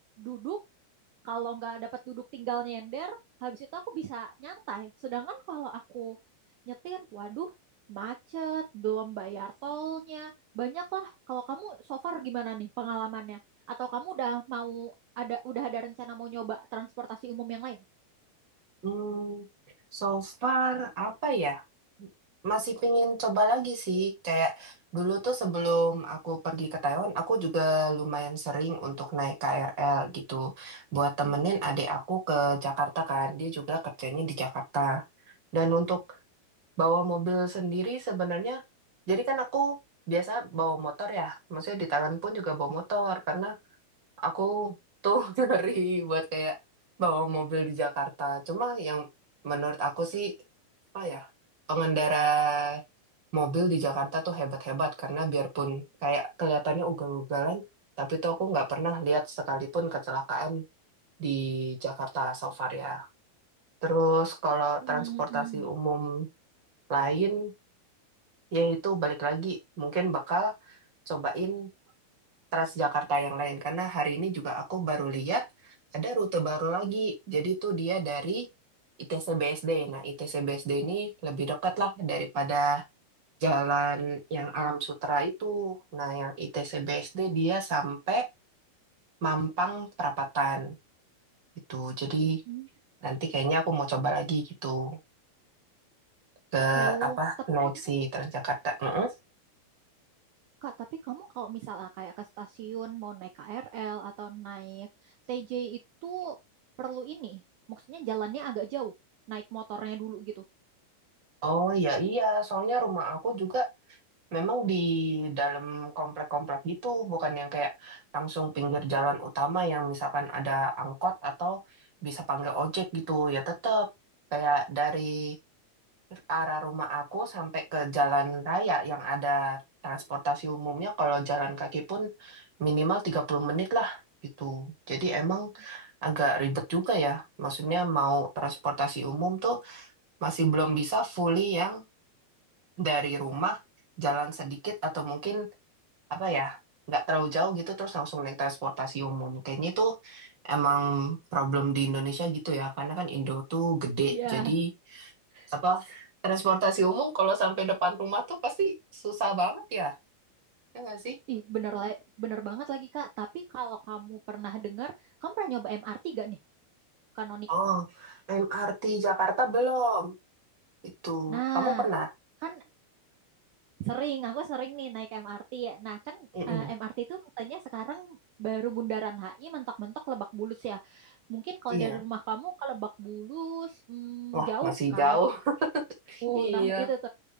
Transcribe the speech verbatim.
duduk, kalau nggak dapat duduk tinggal nyender, habis itu aku bisa nyantai. Sedangkan kalau aku nyetir, waduh macet, belum bayar tolnya, banyak lah. Kalau kamu so far gimana nih pengalamannya? Atau kamu udah mau ada udah ada rencana mau nyoba transportasi umum yang lain? Hmm, so far apa ya? Masih pengen coba lagi sih. Kayak dulu tuh sebelum aku pergi ke Taiwan, aku juga lumayan sering untuk naik K R L gitu. Buat temenin adik aku ke Jakarta kan, dia juga kerjanya di Jakarta. Dan untuk bawa mobil sendiri sebenarnya, jadi kan aku biasa bawa motor ya. Maksudnya di Thailand pun juga bawa motor karena aku tuh ngeri buat kayak bawa mobil di Jakarta. Cuma yang menurut aku sih apa ya, pengendara mobil di Jakarta tuh hebat-hebat karena biarpun kayak kelihatannya ugal-ugalan, tapi tuh aku nggak pernah lihat sekalipun kecelakaan di Jakarta so far ya. Terus kalau transportasi Hmm. umum lain, yaitu balik lagi mungkin bakal cobain Transjakarta yang lain karena hari ini juga aku baru lihat ada rute baru lagi. Jadi tuh dia dari I T C B S D. Nah, I T C B S D ini lebih dekat lah daripada jalan yang Alam Sutra itu. Nah, yang I T C B S D dia sampai Mampang Perapatan. Itu. Jadi Hmm. nanti kayaknya aku mau coba lagi gitu ke Oh, apa tapi naik si Transjakarta. Mm-mm. Kak, tapi kamu kalau misalnya kayak ke stasiun mau naik K R L atau naik T J itu perlu ini, maksudnya jalannya agak jauh, naik motornya dulu gitu. Oh ya iya, soalnya rumah aku juga memang di dalam komplek-komplek gitu, bukan yang kayak langsung pinggir jalan utama yang misalkan ada angkot atau bisa panggil ojek gitu. Ya tetap kayak dari arah rumah aku sampai ke jalan raya yang ada transportasi umumnya, kalau jalan kaki pun minimal tiga puluh menit lah gitu. Jadi emang agak ribet juga ya. Maksudnya mau transportasi umum tuh masih belum bisa fully yang dari rumah jalan sedikit atau mungkin apa ya, nggak terlalu jauh gitu terus langsung naik transportasi umum. Kayaknya itu emang problem di Indonesia gitu ya, karena kan Indo tuh gede, Iya. jadi apa transportasi umum kalau sampai depan rumah tuh pasti susah banget ya, ya nggak sih? Ih, bener la- bener banget lagi Kak. Tapi kalau kamu pernah dengar, kamu pernah nyoba M R T gak nih? Kanonik. Oh, M R T Jakarta belum. Itu kamu Nah, pernah? kan sering, aku sering nih naik M R T ya. Nah kan eh, Mm-mm. M R T itu katanya sekarang baru Bundaran H I mentok-mentok Lebak Bulus ya. Mungkin kalau dari Iya. rumah kamu ke Lebak Bulus hmm, Wah, jauh masih kan? jauh. Oh, nah Iya. itu tuh.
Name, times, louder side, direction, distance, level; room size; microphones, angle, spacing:
voice 1, 0.2-0.6 1.2-6.2 6.7-7.5 7.9-13.4 13.7-17.8 64.8-65.7 92.5-92.7 96.7-97.2 97.9-98.1 100.6-106.4 106.8-107.4 107.7-108.9 109.3-110.4 154.1-154.5 155.3-155.5 161.3-164.9 165.2-166.4 167.2-167.5 171.3-171.9 172.4-172.6 173.8-185.2 186.2-187.1, right 10 dB, 80° right, 1.7 m, -36 dB
voice 2, 18.8-19.4 19.9-21.6 22.0-22.1 22.4-35.0 35.5-36.0 36.8-38.6 39.1-39.7 40.1-43.5 44.2-44.8 45.0-46.5 47.0-49.1 49.4-50.3 50.9-51.3 51.7-52.8 53.3-57.6 58.0-60.6 61.2-63.0 63.8-66.3 66.9-67.5 68.5-70.8 71.1-71.7 72.5-75.5 75.9-78.5 79.1-82.8 83.4-88.3 89.2-90.8 91.7-92.4 93.0-95.0 96.5-99.1 111.4-113.7 114.3-121.6 122.0-123.9 124.3-125.4 126.1-129.6 129.8-134.0 134.4-139.9 140.2-141.8 142.8-143.6 144.0-145.5 146.1-146.6 146.9-155.1 155.5-159.9 160.7-161.1 167.5-170.1 171.0-172.1 176.3-176.7 181.7-182.0 184.3-186.9, right 3 dB, 50° right, 1.4 m, -29 dB
8.2 x 3.6 x 3.5 m
omnidirectional pair, 4.5 m